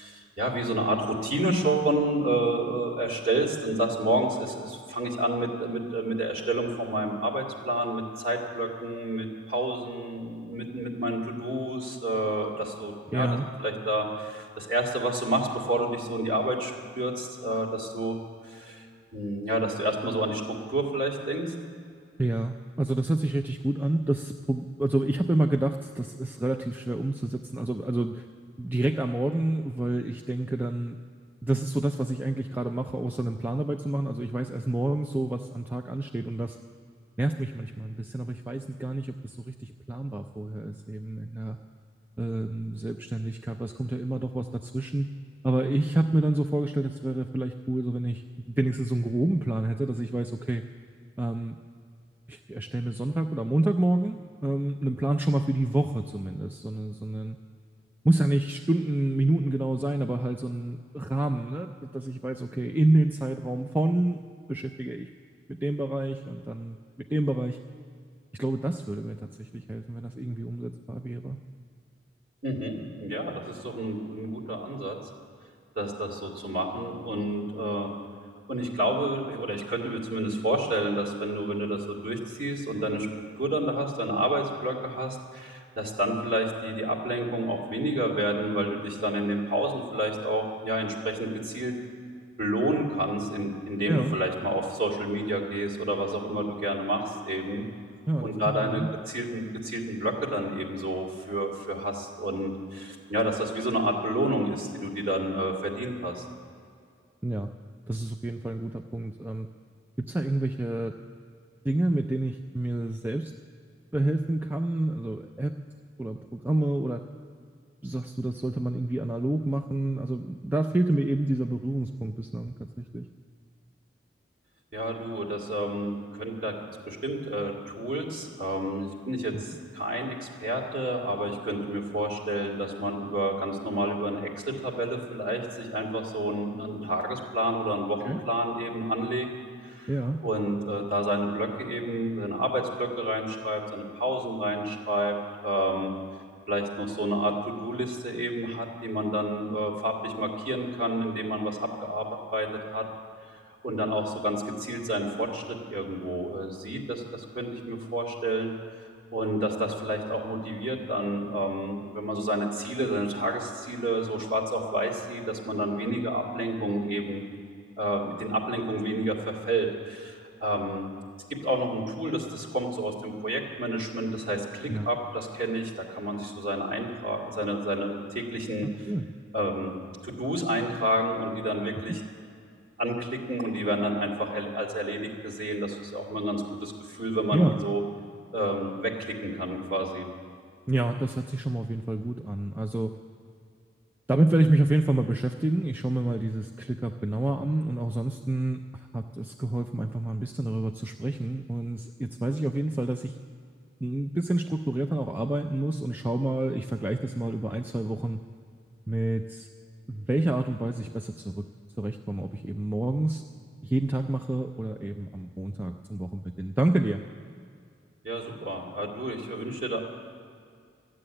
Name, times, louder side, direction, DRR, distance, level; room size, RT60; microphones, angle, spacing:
voice 1, 0.0-13.3 13.6-18.2 18.4-18.8 19.1-20.4 20.7-21.5 72.4-75.0 75.8-77.9 78.5-83.1 83.4-91.7 92.4-97.6 98.2-106.2 124.7-126.6 126.9-139.3 139.6-139.9 140.2-145.2 145.4-145.9 146.5-152.9 153.3-158.5 159.1-167.2 167.8-170.9 171.4-178.7 179.3-179.7 180.0-182.0 182.8-187.8 188.3-188.9 189.2-190.1 218.0-219.8, right 1 dB, 45° right, -2 dB, 2.2 m, -29 dB
voice 2, 13.1-13.5 22.2-28.2 28.6-31.0 31.4-36.6 37.2-41.6 42.2-45.1 45.4-50.6 51.2-51.6 52.3-57.4 58.0-64.2 64.5-65.1 65.6-66.8 67.1-67.6 68.4-71.4 93.9-94.2 98.1-98.9 107.2-107.5 107.9-109.5 110.0-111.0 111.6-113.3 113.9-115.5 116.0-117.0 117.8-123.1 129.3-129.4 138.0-138.2 139.9-140.2 174.7-174.9 178.9-179.0 187.3-187.6 190.7-192.9 194.1-203.2 203.8-208.2 208.9-209.5 209.9-211.5 211.8-213.2 213.6-217.0, right 1 dB, 10° right, 5 dB, 0.3 m, -28 dB
14.0 x 7.7 x 9.8 m, 2.2 s
head